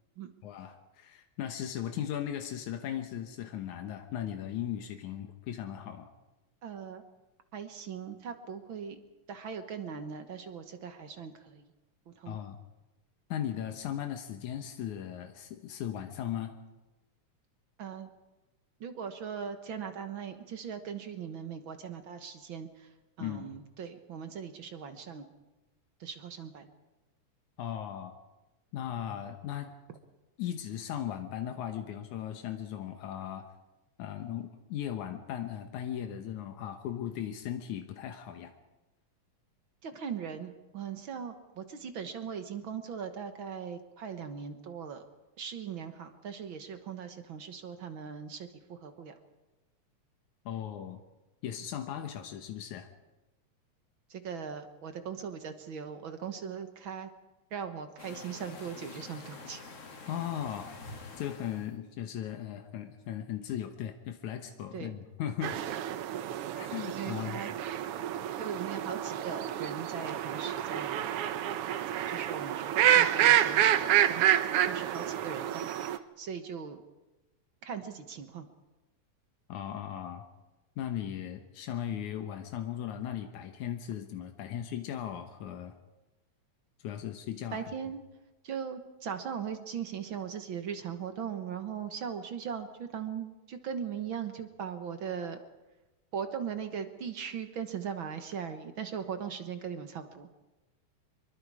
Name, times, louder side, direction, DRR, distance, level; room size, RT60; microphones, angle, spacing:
voice 1, 0.4-6.1 12.3-12.6 13.3-16.5 23.2-23.5 27.6-28.2 28.7-29.7 30.4-33.5 34.0-38.5 50.5-51.0 51.4-52.9 60.0-60.8 61.2-65.6 66.6-67.4 79.5-80.2 80.8-85.7 86.8-87.7, left 10 dB, 85° left, 6 dB, 2.6 m, -37 dB
voice 2, 6.6-7.0 7.5-9.0 9.3-11.6 12.1-12.4 17.8-18.1 18.8-22.9 23.2-25.2 26.0-26.7 39.8-45.1 45.4-49.2 54.1-57.1 57.5-59.6 64.7-64.9 66.9-67.5 68.4-71.2 71.9-74.2 74.7-76.8 77.6-78.5 87.5-88.0 88.4-95.4 96.1-100.3, right 7 dB, 50° right, 8 dB, 1.7 m, -39 dB
sound 1, 58.0-61.7, left 3 dB, 55° left, 3.2 m, -47 dB
sound 2, 65.4-76.0, right 11 dB, 70° right, 1.5 m, -28 dB
25.0 x 23.0 x 4.9 m, 1.1 s
omnidirectional pair, 3.3 m